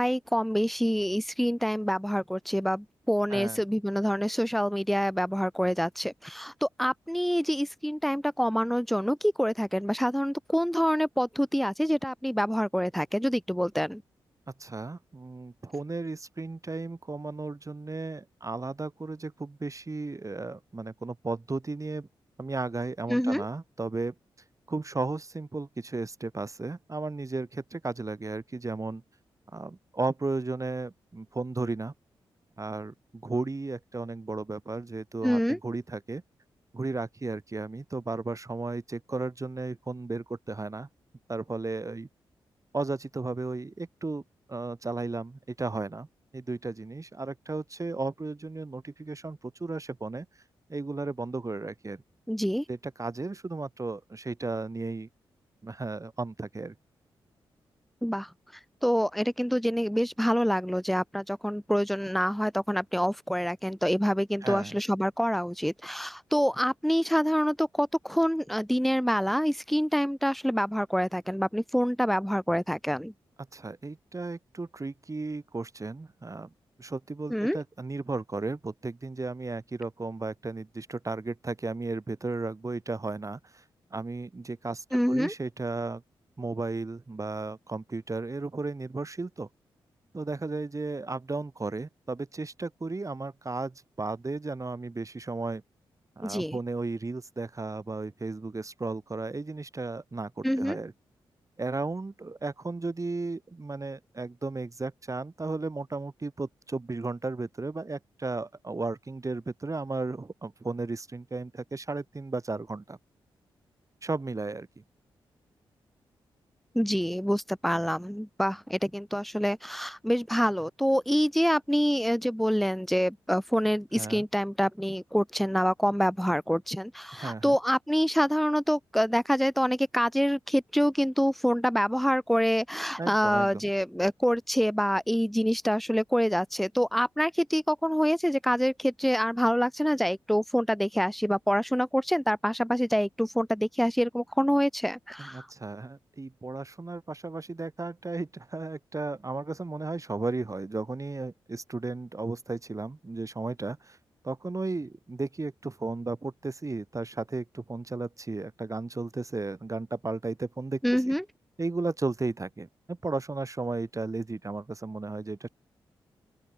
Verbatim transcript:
সবাই কম বেশি screen time ব্যবহার করছে বা ফোনের হ্যাঁ। সো বিভিন্ন ধরনের সোশ্যাল মিডিয়া ব্যবহার করে যাচ্ছে। তো আপনি এই যে স্ক্রিন টাইমটা কমানোর জন্য কি করে থাকেন? বা সাধারণত কোন ধরনের পদ্ধতি আছে যেটা আপনি ব্যবহার করে থাকেন? যদি একটু বলতেন। আচ্ছা, উম ফোনের স্ক্রিন টাইম কমানোর জন্যে আলাদা করে যে খুব বেশি অ্যা মানে কোনো পদ্ধতি নিয়ে আমি আগাই হু, এমনটা হু। না। তবে খুব সহজ সিম্পল কিছু স্টেপ আছে। আমার নিজের ক্ষেত্রে কাজে লাগে আরকি। যেমন আ অপ্রয়োজনে উম ফোন ধরি না। আর ঘড়ি একটা অনেক বড় ব্যাপার। যেহেতু হুম। হাতে ঘড়ি থাকে, ঘড়ি রাখি আরকি আমি। তো বারবার সময় চেক করার জন্যে ফোন বের করতে হয় না। তার ফলে ওই অযাচিতভাবে ওই একটু আ চালাইলাম, এটা হয় না। এই দুই টা জিনিস। আরেকটা হচ্ছে অপ্রয়োজনীয় নোটিফিকেশন প্রচুর আসে ফোনে। এইগুলারে বন্ধ করে রাখি আরকি। জি। যেটা কাজের শুধুমাত্র সেইটা নিয়েই হ্যাঁ, অন থাকে আরকি। বাহ! তো এটা কিন্তু জেনে বেশ ভালো লাগলো যে আপনার যখন প্রয়োজন না হয় তখন আপনি অফ করে রাখেন। তো এভাবে কিন্তু হ্যাঁ, আসলে সবার করা উচিত। তো আপনি সাধারণত কতক্ষণ আ দিনের বেলা স্ক্রিন টাইমটা আসলে ব্যবহার করে থাকেন বা আপনি ফোনটা ব্যবহার করে থাকেন? আচ্ছা এইটা একটু ট্রিকি কোয়েশ্চেন। আ সত্যি বলতে হুম। এটা নির্ভর করে। প্রত্যেকদিন যে আমি একই রকম বা একটা নির্দিষ্ট টার্গেট থাকে আমি এর ভেতরে রাখবো এটা হয় না। আমি যে কাজটা হু, করি হু। সেটা মোবাইল বা কম্পিউটার এর উপরে নির্ভরশীল তো। তো দেখা যায় যে আপ ডাউন করে। তবে চেষ্টা করি আমার কাজ বাদে যেন আমি বেশি সময় আ জি। ফোনে ওই রিলস দেখা বা ওই Facebook এ স্ক্রল করা এই জিনিসটা না হু, করতে হু। হয় আরকি। অ্যারাউন্ড এখন যদি মানে একদম এক্সাক্ট চান তাহলে মোটামুটি প্রত চব্বিশ ঘন্টার ভেতরে বা একটা ওয়ার্কিং ডে এর ভেতরে আমার আ ফোনের স্ক্রিন টাইম থাকে সাড়ে তিন বা চার ঘন্টা। সব মিলায় আরকি। জি, বুঝতে পারলাম। বাহ! এটা কিন্তু আসলে বেশ ভালো। তো এই যে আপনি এ যে বললেন যে আ ফোনের হ্যাঁ, স্ক্রিন টাইমটা আপনি করছেন না বা কম ব্যবহার করছেন। হ্যাঁ, তো হ্যাঁ। আপনি সাধারণত কা দেখা যায় তো অনেকে কাজের ক্ষেত্রেও কিন্তু ফোনটা ব্যবহার করে আ একদম, একদম। যে এ করছে বা এই জিনিসটা আসলে করে যাচ্ছে। তো আপনার ক্ষেত্রে কি কখনো হয়েছে যে কাজের ক্ষেত্রে আর ভালো লাগছে না, যাই একটু ফোনটা দেখে আসি বা পড়াশোনা করছেন তার পাশাপাশি যাই একটু ফোনটা দেখে আসি, এরকম কখনো হয়েছে? উম আচ্ছা, এই পড়াশোনার পাশাপাশি দেখাটা এটা একটা আমার কাছে মনে হয় সবারই হয়। যখনই আ স্টুডেন্ট অবস্থায় ছিলাম যে সময়টা, তখন ওই দেখি একটু ফোন বা পড়তেছি, তার সাথে একটু ফোন চালাচ্ছি, একটা গান চলতেছে, গানটা পাল্টাইতে ফোন হুম, দেখতেছি। হুম। এইগুলা চলতেই থাকে। আ পড়াশোনার সময় এটা লেজিট আমার কাছে মনে হয় যে এটা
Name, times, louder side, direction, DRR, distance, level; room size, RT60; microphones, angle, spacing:
voice 1, 0.0-14.0 23.1-23.4 35.2-35.6 52.3-52.6 58.0-58.3 58.8-73.1 77.3-77.6 84.9-85.3 96.2-96.6 100.4-100.8 116.7-145.5 160.8-161.2, equal, ahead, 2.2 m, -26 dB
voice 2, 3.3-3.6 14.6-22.1 22.4-24.1 24.7-29.0 29.5-31.9 32.6-36.2 36.7-40.9 41.3-42.1 42.7-44.2 44.5-46.1 46.3-50.3 50.7-52.0 52.7-55.1 55.6-56.8 64.4-64.8 73.5-76.5 76.8-83.6 83.9-86.0 86.4-89.5 90.1-95.6 96.2-100.9 101.6-113.0 114.0-114.8 124.0-124.3 127.1-127.6 133.0-133.6 145.2-154.0 154.2-161.1 161.6-165.5, right 3 dB, 35° right, 3.5 m, -34 dB
open air
supercardioid pair, 45°, 10 cm